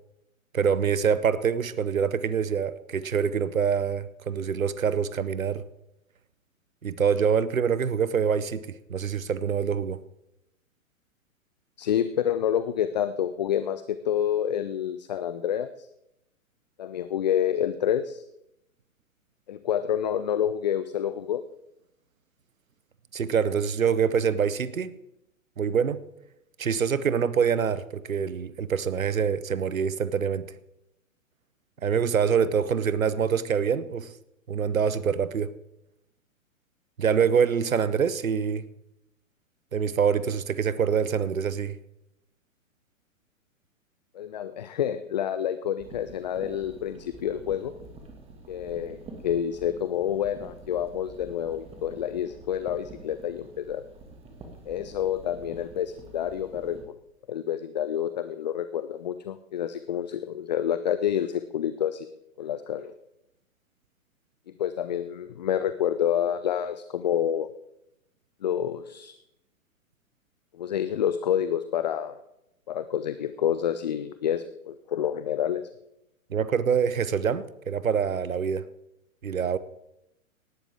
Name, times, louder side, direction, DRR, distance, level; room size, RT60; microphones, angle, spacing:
voice 1, 0.5-5.6 6.8-8.6 8.9-10.0 23.1-24.9 25.6-26.0 26.6-30.5 31.8-34.1 34.5-35.5 37.0-38.6 39.7-41.8 76.3-78.6 79.2-79.6, right 7 dB, 75° right, 16 dB, 0.9 m, -25 dB
voice 2, 11.8-15.9 16.8-18.2 19.5-21.4 44.1-47.7 48.5-49.0 49.2-53.8 54.7-56.8 57.3-62.1 62.4-62.9 64.6-67.5 68.4-69.1 70.5-72.2 72.7-75.6, left 10 dB, 35° left, 13 dB, 0.5 m, -28 dB
sound 1, 45.8-56.8, right 2 dB, 15° right, 2.0 m, -47 dB
18.5 x 12.0 x 3.6 m, 0.85 s
figure-of-eight pair, 115°, 41 cm